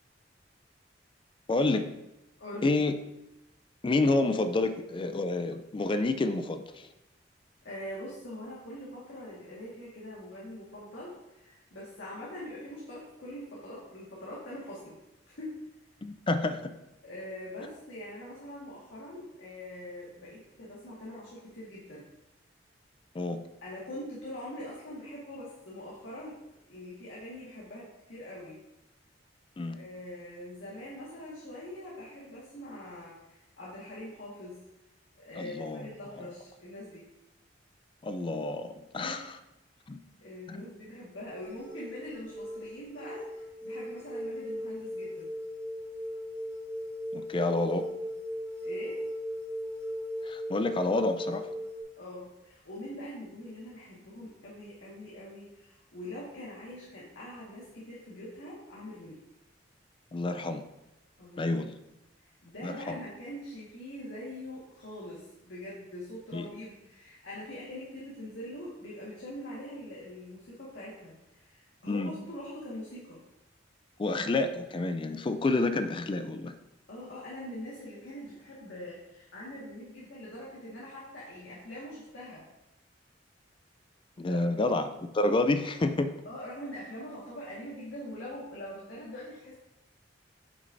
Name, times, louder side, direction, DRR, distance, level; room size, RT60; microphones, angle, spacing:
voice 1, 1.5-1.9 2.6-2.9 3.8-6.9 16.0-16.7 23.1-23.4 29.6-29.8 35.4-35.9 38.0-39.2 39.9-40.0 40.5-40.6 47.1-47.9 50.2-51.5 60.1-60.6 61.4-61.7 62.6-63.0 66.3-66.5 71.9-72.1 74.0-76.5 84.2-84.9 85.1-86.1, left 2 dB, 30° left, 9 dB, 0.4 m, -29 dB
voice 2, 2.4-2.7 7.6-15.0 15.3-15.6 17.0-22.1 23.6-26.4 26.7-28.6 29.7-34.6 35.2-37.1 39.0-39.1 40.2-45.3 48.6-49.0 51.9-59.2 61.2-61.5 62.2-73.2 76.9-82.5 84.3-84.7 86.2-89.5, left 1 dB, 80° left, -6 dB, 1.7 m, -43 dB
Laargo crecendo, 41.2-51.8, equal, 10° left, 1.0 m, -38 dB
8.4 x 6.4 x 2.6 m, 0.92 s
head